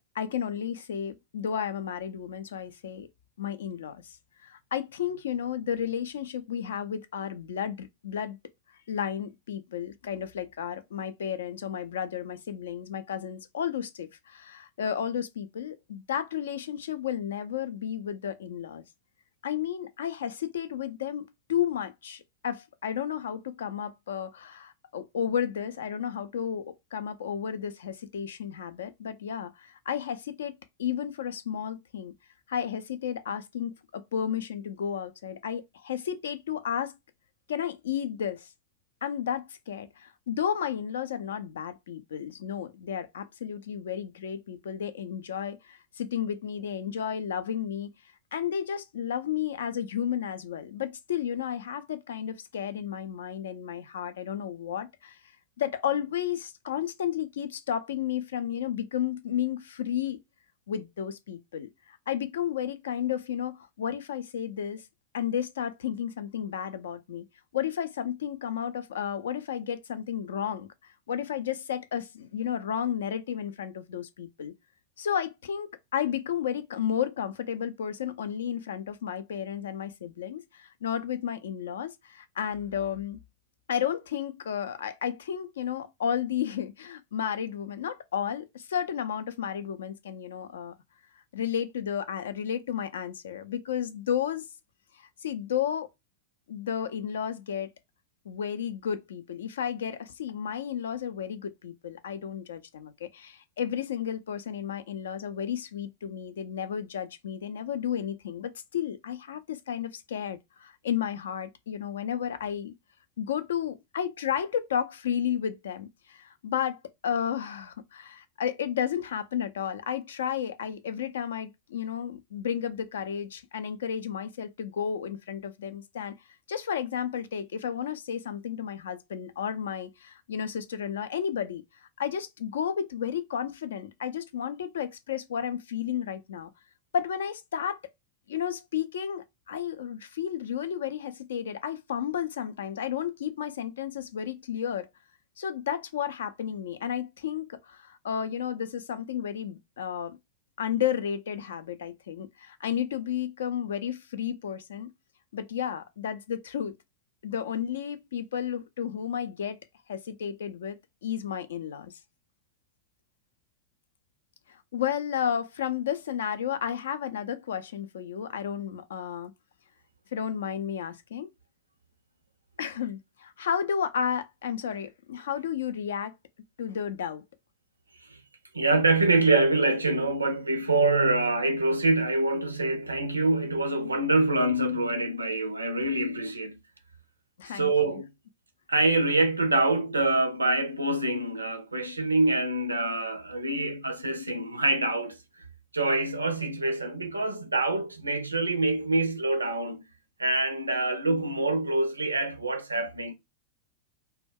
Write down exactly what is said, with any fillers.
I can only say, though I am a married woman, so I say my in-laws. I think, you know, the relationship we have with our blood bloodline people, kind of like our my parents or my brother, my siblings, my cousins, all those stuff, uh, all those people, that relationship will never be with the in-laws. I mean, I hesitate with them too much. I've, I don't know how to come up. Uh, o- over this, I don't know how to come up over this hesitation habit, but yeah, I hesitate even for a small thing. I hesitate asking f- a permission to go outside. I hesitate to ask, can I eat this? I'm that scared. Though my in-laws are not bad people, no, they are absolutely very great people. They enjoy sitting with me, they enjoy loving me, and they just love me as a human as well. But still, you know, I have that kind of scare in my mind and my heart. I don't know what, that always constantly keeps stopping me from, you know, becoming free with those people. I become very kind of, you know, what if I say this and they start thinking something bad about me? What if I something come out of uh, what if I get something wrong? What if I just set a s- you know, wrong narrative in front of those people? So I think I become very co- more comfortable person only in front of my parents and my siblings, not with my in-laws. And um, I don't think uh, I, I think, you know, all the married women, not all, certain amount of married women can, you know, uh, relate to the uh, relate to my answer, because those, see, though the in-laws get very good people, if I get, see, my in-laws are very good people, I don't judge them, okay? Every single person in my in-laws are very sweet to me, they never judge me, they never do anything, but still I have this kind of scared in my heart, you know, whenever I go to, I try to talk freely with them, but uh, I- it doesn't happen at all. I try, I every time I, you know, bring up the courage and encourage myself to go in front of them, stand. Just for example, take, if I want to say something to my husband or my, you know, sister-in-law, anybody, I just go with very confident, I just wanted to express what I'm feeling right now. But when I start, you know, speaking, I feel really very hesitated, I fumble sometimes, I don't keep my sentences very clear. So that's what happening me, and I think, uh, you know, this is something very uh, underrated habit, I think. I need to become very free person. But yeah, that's the truth. The only people to whom I get hesitated with is my in-laws. Well, uh, from this scenario, I have another question for you. I don't uh, if you don't mind me asking. how do I I'm sorry, how do you react to the doubt? Yeah, definitely. I will let you know. But before uh, I proceed, I want to say thank you. It was a wonderful answer provided by you. I really appreciate. Thank you. So I react to doubt uh, by posing, uh, questioning, and uh, reassessing my doubts, choice, or situation. Because doubt naturally make me slow down and uh, look more closely at what's happening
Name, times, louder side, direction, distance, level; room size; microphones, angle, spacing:
voice 1, 0.2-3.1 3.4-4.0 4.4-8.4 8.9-18.8 19.4-30.5 30.8-32.1 32.5-36.9 37.5-38.5 39.0-47.9 48.3-55.2 55.6-60.2 60.7-64.8 65.1-67.3 67.5-74.5 75.0-83.2 83.7-90.7 91.3-94.5 95.2-95.9 96.5-97.7 98.3-112.7 113.2-126.2 126.5-131.6 132.0-136.5 136.9-137.8 138.3-144.9 145.4-150.2 150.6-154.9 155.3-156.8 157.2-159.6 159.9-161.9 164.5-169.3 170.1-171.3 172.6-176.1 176.6-177.2 187.4-188.0, left 9 dB, 65° left, 0.3 m, -32 dB
voice 2, 178.5-186.6 187.5-188.1 188.7-195.2 195.7-199.8 200.2-203.1, right 2 dB, 80° right, 0.4 m, -25 dB
2.2 x 2.1 x 3.3 m
figure-of-eight pair, 90°, 0 cm